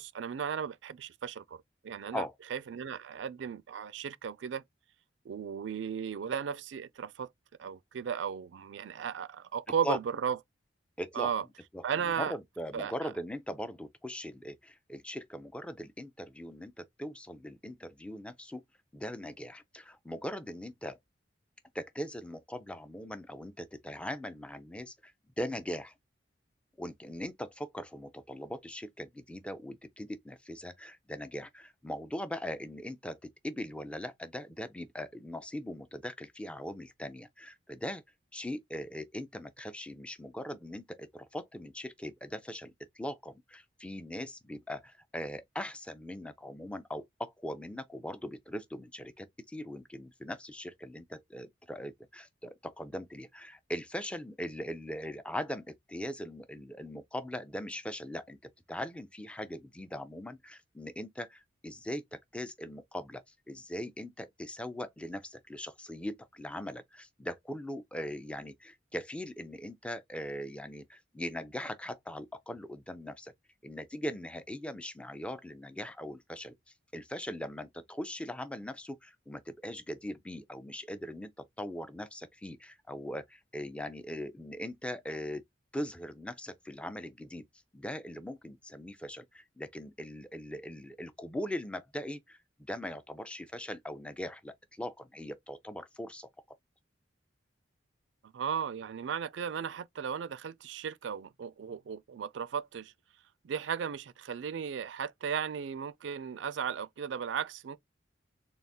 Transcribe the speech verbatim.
بُص، أنا من النوع اللي أنا ما باحبش الفشل برضه، يعني أنا آه. خايف إن أنا أقدّم على شركة وكده و والاقي نفسي اترفضت أو كده أو يعني أ أ أقابل إطلاقًا، بالرفض، إطلاقًا، آه، إطلاقًا، فأنا مجرد ف مجرد إن أنت برضه تخش ال الشركة، مجرد الinterview إن أنت توصل للinterview نفسه ده نجاح، مجرد إن أنت تجتاز المقابلة عمومًا أو أنت تتعامل مع الناس ده نجاح، وأنت إن أنت تفكّر في متطلبات الشركة الجديدة وتبتدي تنفذها ده نجاح، موضوع بقى إن أنت تتقبل والّا لأ ده ده بيبقى نصيب ومتداخل فيه عوامل تانية، فده شيء آآ آآ أنت ما تخافش مش مجرد إن أنت اترفضت من شركة يبقى ده فشل إطلاقًا، في ناس بيبقى آآ أحسن منّك عمومًا أو أقوى منّك وبرضه بيترفضوا من شركات كتير، ويمكن في نفس الشركة اللي أنت ت تر ت تقدّمت ليها. الفشل ال ال عدم اجتياز الم ال المقابلة ده مش فشل، لأ أنت بتتعلم فيه حاجة جديدة عمومًا، إن أنت إزاي تجتاز المقابلة، إزاي أنت تسوّق لنفسك، لشخصيتك، لعملك، ده كله آآ يعني كفيل إن أنت آآ يعني ينجّحك حتى على الأقل قدّام نفسك، النتيجة النهائية مش معيار للنجاح أو الفشل، الفشل لمّا أنت تخش العمل نفسه وما تبقاش جدير بيه، أو مش قادر إن أنت تطوّر نفسك فيه، أو آآ يعني آآ إن أنت آآ تظهر نفسك في العمل الجديد، ده اللي ممكن تسميه فشل، لكن ال ال ال القبول المبدئي ده ما يعتبرش فشل أو نجاح، لأ إطلاقًا، هي بتعتبر فرصة فقط. آه، يعني معنى كده إن أنا حتى لو أنا دخلت الشركة و و و وما اترفضتش، دي حاجة مش هتخلّيني حتى يعني ممكن أزعل أو كده، ده بالعكس ممكن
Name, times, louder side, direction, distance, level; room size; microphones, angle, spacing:
voice 1, 0.0-2.3 2.5-4.6 5.3-7.3 7.6-10.4 11.1-11.4 11.8-12.3 12.7-13.1 98.2-102.9 103.4-107.8, right 7 dB, 70° right, 0.4 m, -35 dB
voice 2, 11.0-11.3 11.7-18.6 18.9-21.0 21.7-25.1 25.4-25.9 26.8-38.0 38.3-58.4 58.7-73.3 73.6-76.5 76.9-85.4 85.7-87.4 87.7-96.3, equal, 5° left, 0.5 m, -40 dB
3.9 x 2.3 x 3.5 m
head